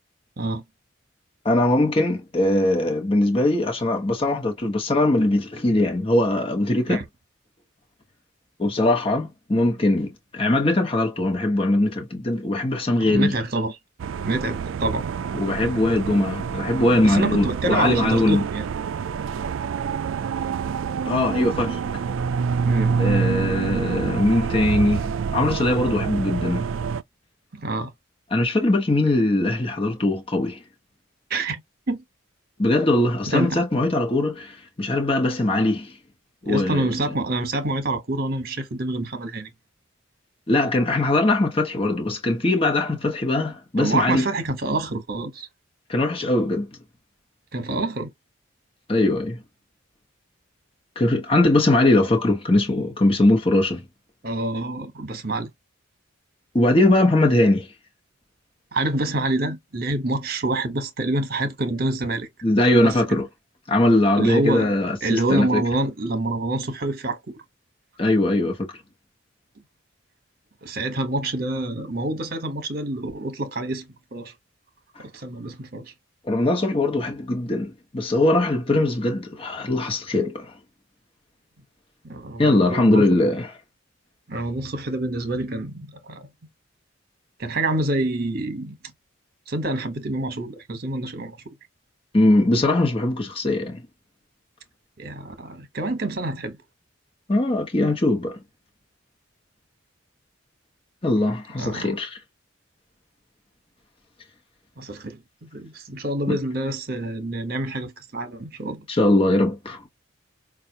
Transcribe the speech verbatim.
مم. انا ممكن آه بالنسبه لي عشان أ- بس انا ما حضرتوش، بس انا من اللي بيتحكي لي يعني هو ابو تريكه. وبصراحه ممكن عماد متعب حضرته، انا بحبه عماد متعب جدا، وبحب حسام غالي، متعب طبعا. متعب طبعا. وبحب وائل جمعه، بحب وائل بس انا كنت معلول بتكلم على وعلي اللي معلول. حضرتهم يعني. اه ايوه فاهمك. مم. آه مين تاني؟ عمرو السولية برضه بحبه جدا. اه. انا مش فاكر باقي مين اللي الاهلي حضرته قوي، بجد والله. اصل أنا من ساعه ما وعيت على كوره مش عارف بقى، باسم علي يا و اسطى انا من ساعه ما انا من ساعه ما وعيت على الكوره وانا مش شايف قدامي غير محمد هاني. لا كان احنا حضرنا احمد فتحي برضه، بس كان في بعد احمد فتحي بقى طب ما باسم احمد علي. فتحي كان في اخره خلاص. كان وحش قوي بجد. كان في اخره. ايوه ايوه. كان في... عندك باسم علي لو فاكره، كان اسمه كان بيسموه الفراشه. اه باسم علي. وبعديها بقى محمد هاني. عارف باسم علي ده لعب ماتش واحد بس تقريبا في حياته، كان قدام الزمالك. ده ايوه انا بس كده. فاكره. عمل اللي عرضيه هو كده اللي هو اسيست انا لما فاكر. رمضان لما رمضان صبحي وقف على الكوره. ايوه ايوه فاكره. ساعتها الماتش ده، ما هو ده ساعتها الماتش ده اللي اطلق عليه اسم فراشه، او تسمى باسم فراشه. رمضان صبحي برضه بحبه جدا، بس هو راح للبيراميدز بجد. الله حصل خير بقى. يلا الحمد رمضان صبحي لله. رمضان صبحي ده بالنسبه لي كان كان حاجه عامله زي، تصدق انا حبيت امام عاشور، احنا ازاي ما قلناش امام عاشور؟ أمم، بصراحه مش بحبه كشخصيه يعني. يا كمان كام سنه هتحبه. اه اكيد هنشوف بقى. يلا حصل آه، خير. حصل خير. بس ان شاء الله باذن الله، بس آه، نعمل حاجه في كاس العالم ان شاء الله. ان شاء الله يا رب.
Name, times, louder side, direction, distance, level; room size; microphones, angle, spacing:
voice 1, 1.4-7.0 8.6-13.3 15.3-18.4 21.1-21.8 23.0-26.7 28.3-30.6 32.6-35.9 36.4-36.9 40.5-44.3 45.9-46.7 48.9-49.4 51.0-53.8 56.5-57.7 62.4-63.3 63.7-65.6 68.0-68.7 76.3-80.5 82.4-83.5 92.1-93.8 97.3-98.4 101.0-102.2 106.3-106.4 108.9-109.9, left 1 dB, 25° left, 1.0 m, -21 dB
voice 2, 13.0-13.7 14.2-15.1 17.0-18.6 22.6-23.0 27.5-27.9 31.3-31.6 31.9-32.0 33.3-33.6 36.4-39.5 43.8-45.5 47.5-48.1 54.2-55.5 58.7-62.3 62.8-63.2 64.1-64.7 65.0-67.3 70.6-74.3 75.0-75.9 82.0-83.1 84.3-86.3 87.4-88.8 89.5-91.4 95.0-96.6 101.6-102.0 104.8-105.2 105.5-108.9, right 2 dB, 45° right, 1.1 m, -27 dB
sound 1, 14.0-27.0, right 6 dB, 75° right, 0.3 m, -27 dB
5.4 x 2.4 x 2.8 m
head